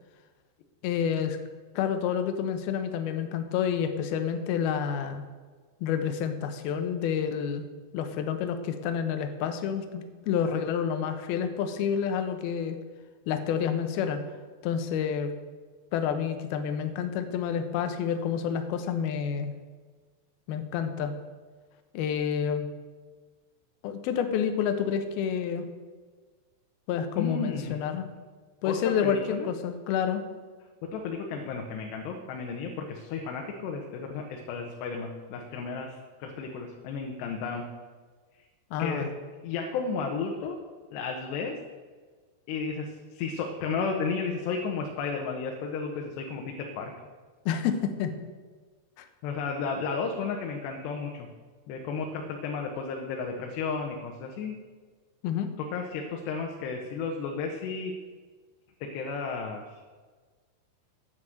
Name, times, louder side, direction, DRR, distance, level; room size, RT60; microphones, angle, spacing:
voice 1, 0.8-1.4 1.8-5.3 5.8-7.7 7.9-12.8 13.3-14.2 14.6-15.3 15.9-19.5 20.5-21.1 21.9-22.7 23.8-25.7 26.9-28.1 28.6-30.3 38.7-39.1 47.5-48.1 49.0-49.1 55.2-55.5, left 8 dB, 75° left, 8 dB, 2.8 m, -29 dB
voice 2, 27.2-27.8 28.6-29.5 30.9-37.6 38.8-39.1 39.4-40.6 40.9-41.6 42.5-46.9 49.2-51.3 51.7-54.6 55.7-57.9 58.9-59.8, left 5 dB, 90° left, 2 dB, 3.2 m, -33 dB
9.6 x 9.5 x 7.7 m, 1.4 s
omnidirectional pair, 4.7 m